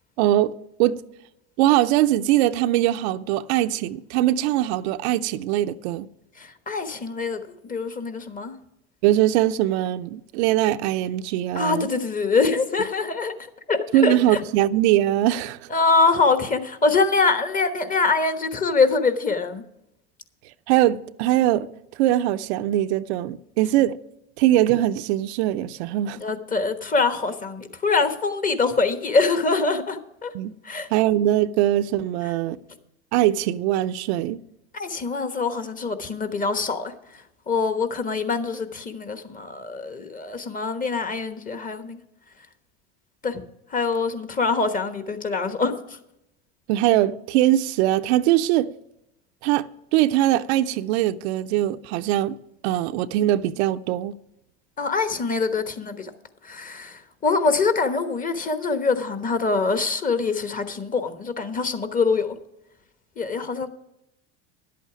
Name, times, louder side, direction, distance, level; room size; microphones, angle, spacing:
voice 1, 0.2-0.5 0.8-1.0 1.6-6.1 9.0-11.9 13.9-15.6 20.7-21.7 22.0-24.0 24.4-26.2 30.3-30.5 30.9-32.6 33.1-34.4 46.7-48.7 49.4-52.4 52.6-54.1, right 13 dB, 70° right, 0.6 m, -21 dB
voice 2, 6.4-8.5 11.5-13.4 13.7-14.4 15.7-19.6 26.1-30.3 30.6-30.9 34.7-36.9 37.5-42.0 43.2-43.4 43.7-45.8 54.8-56.1 56.4-62.4 63.2-63.7, left 4 dB, 25° left, 1.2 m, -24 dB
11.0 x 8.5 x 5.9 m
supercardioid pair, 105°, 34 cm